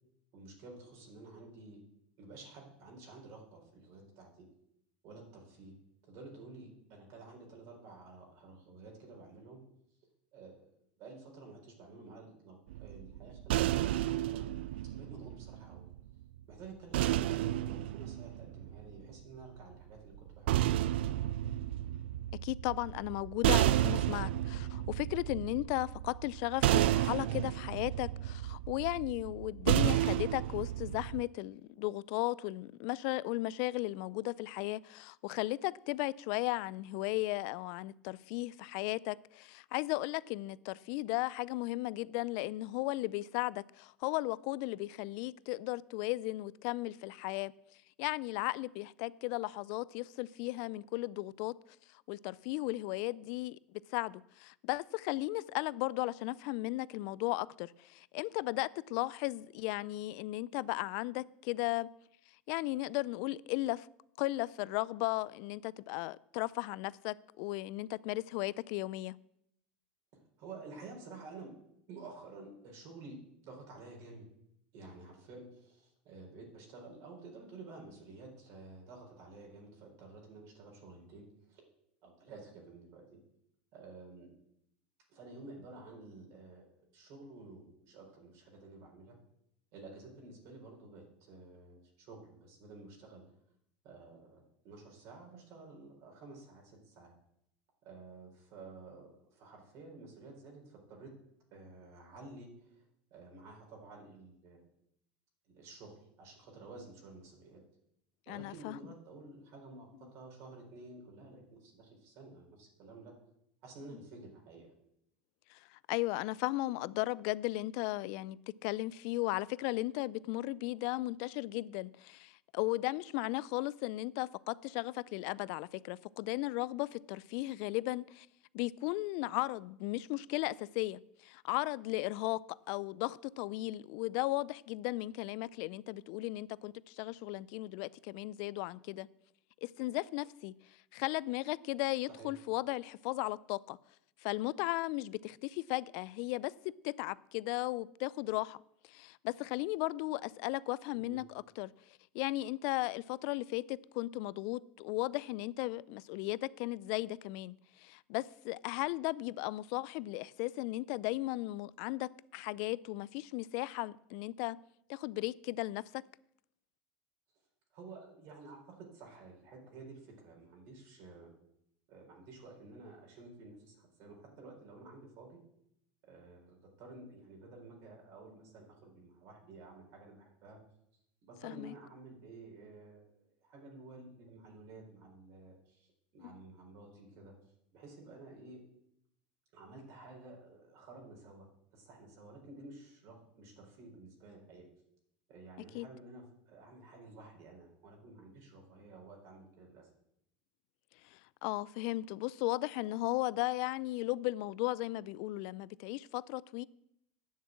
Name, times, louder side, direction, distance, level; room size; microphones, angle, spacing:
voice 1, 0.3-1.8 2.2-4.5 5.0-5.7 6.0-9.6 10.3-10.7 11.0-14.5 14.9-15.8 16.5-21.1 70.4-71.5 71.9-73.2 73.4-74.3 74.7-81.6 82.0-83.2 83.7-84.3 85.1-89.1 89.7-93.2 93.8-97.1 97.8-101.1 101.5-104.6 105.5-107.6 108.3-113.1 113.6-114.7 142.1-142.3 150.9-151.2 167.7-171.3 171.9-175.4 176.0-180.6 181.2-183.0 183.4-187.3 187.7-188.6 189.5-191.5 191.7-194.6 195.3-199.9, right 3 dB, 60° right, 4.2 m, -52 dB
sound 1, 12.7-16.0 16.9-19.2 20.2-31.2, right 13 dB, 85° right, 0.4 m, -32 dB
voice 2, 22.4-47.5 48.0-51.5 52.1-53.6 53.9-61.9 62.5-63.9 64.2-69.2 108.3-108.8 115.5-128.3 128.5-132.4 132.7-139.1 139.6-140.5 140.9-143.8 144.2-148.6 148.9-151.2 151.6-151.7 152.1-164.6 164.9-166.0 181.4-181.7 186.2-186.4 195.7-195.9 201.1-206.6, left 19 dB, 65° left, 0.4 m, -36 dB
9.5 x 7.1 x 7.6 m
supercardioid pair, 100°, 6 cm